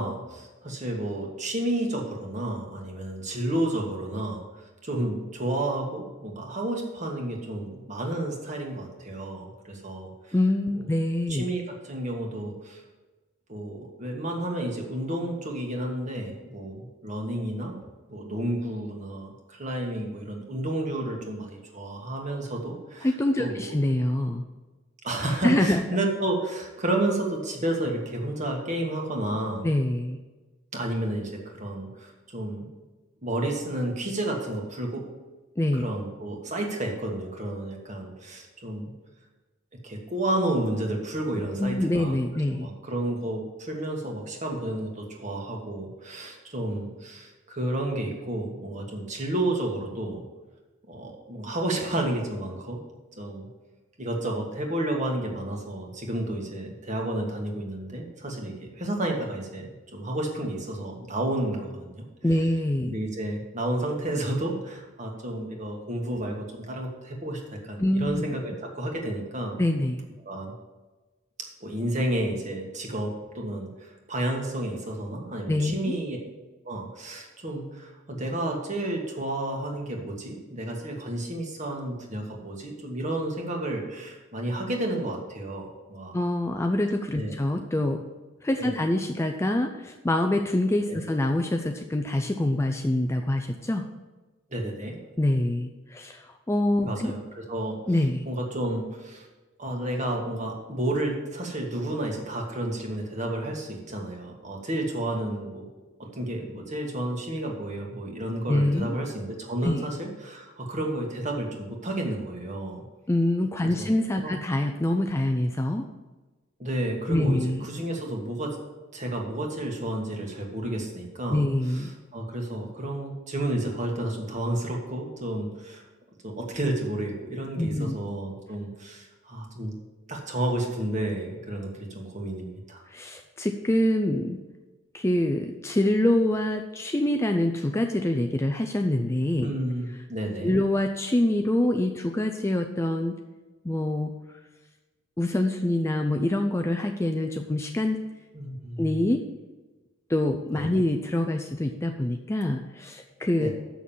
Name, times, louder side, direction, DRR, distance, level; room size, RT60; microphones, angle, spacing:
voice 1, 0.0-10.4 11.3-12.8 13.5-17.8 18.1-23.7 25.0-29.7 30.7-32.7 33.2-35.0 35.7-38.9 39.8-42.2 42.6-50.2 50.9-52.8 53.2-53.5 54.0-62.0 62.9-69.6 70.2-70.5 71.6-76.2 76.6-86.2 87.2-87.3 88.6-88.7 90.9-91.0 94.5-95.0 96.8-99.3 99.6-105.7 106.0-112.8 113.6-113.9 114.2-114.4 116.6-118.6 118.9-125.8 126.2-129.7 130.1-132.8 139.4-140.5 148.3-149.0 150.5-150.7 153.4-153.5, right 1 dB, 35° right, 1 dB, 1.6 m, -31 dB
voice 2, 10.3-11.4 23.0-24.4 25.4-25.8 29.6-30.2 35.6-35.8 41.6-42.7 62.2-63.0 67.8-68.2 69.6-70.0 75.5-76.0 86.1-88.0 88.4-93.8 95.2-96.2 96.5-97.1 97.9-98.2 108.5-109.0 109.6-109.8 113.1-115.8 117.1-117.7 121.3-121.9 127.6-127.9 132.9-134.4 134.9-139.5 140.4-143.2 143.6-144.1 145.2-148.0 148.8-149.2 150.1-153.5, left 1 dB, 15° left, 4 dB, 0.4 m, -25 dB
7.1 x 6.3 x 7.3 m, 1.2 s
head